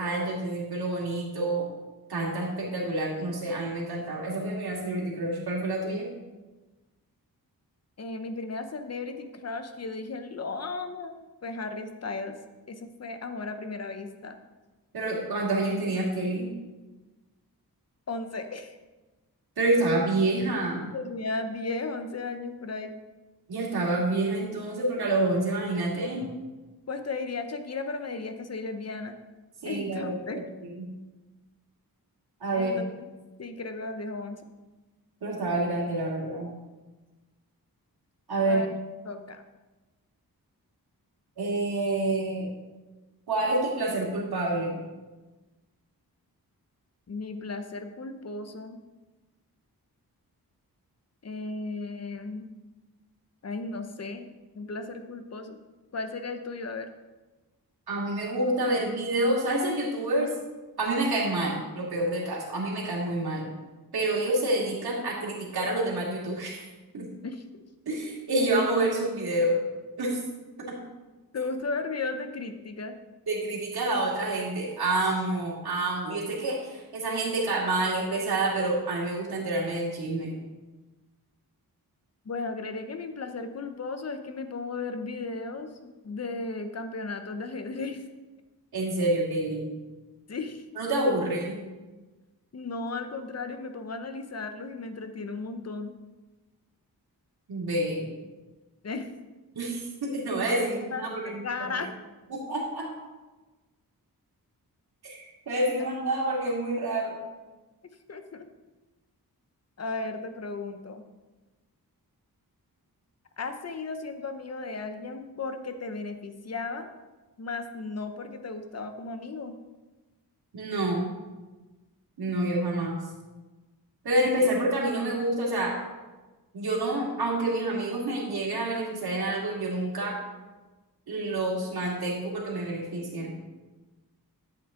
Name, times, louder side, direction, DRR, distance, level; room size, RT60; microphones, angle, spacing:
voice 1, 0.0-1.7 2.1-6.1 14.9-16.5 19.6-20.9 23.5-26.3 29.6-30.4 30.7-30.9 32.4-32.8 35.2-36.5 38.3-38.7 41.4-42.5 43.3-44.8 57.9-60.3 60.8-63.4 63.9-66.7 66.9-67.1 67.9-69.6 70.0-70.2 70.7-70.8 73.3-80.3 88.7-89.7 90.8-91.6 97.5-98.1 99.5-101.4 102.3-102.8 105.0-105.2 105.5-107.2 120.5-121.1 122.2-123.0 124.0-125.8 126.5-130.2 131.1-133.3, right 2 dB, 85° right, -5 dB, 2.5 m, -28 dB
voice 2, 8.0-12.4 12.7-14.4 18.1-18.8 20.9-22.9 26.9-29.1 29.6-30.4 32.5-32.9 33.4-34.4 38.4-38.7 39.0-39.4 47.1-48.8 51.2-52.5 53.4-54.3 54.5-55.6 55.9-56.9 67.2-67.6 71.3-73.0 82.2-85.7 86.0-88.0 90.3-90.6 92.5-95.9 98.8-99.1 100.6-101.9 108.1-108.5 109.8-111.0 113.4-116.9 117.4-119.5 124.4-124.5 125.1-125.2, left 3 dB, 45° left, 8 dB, 0.8 m, -35 dB
11.5 x 7.6 x 3.8 m, 1.2 s
wide cardioid pair, 155°, 37 cm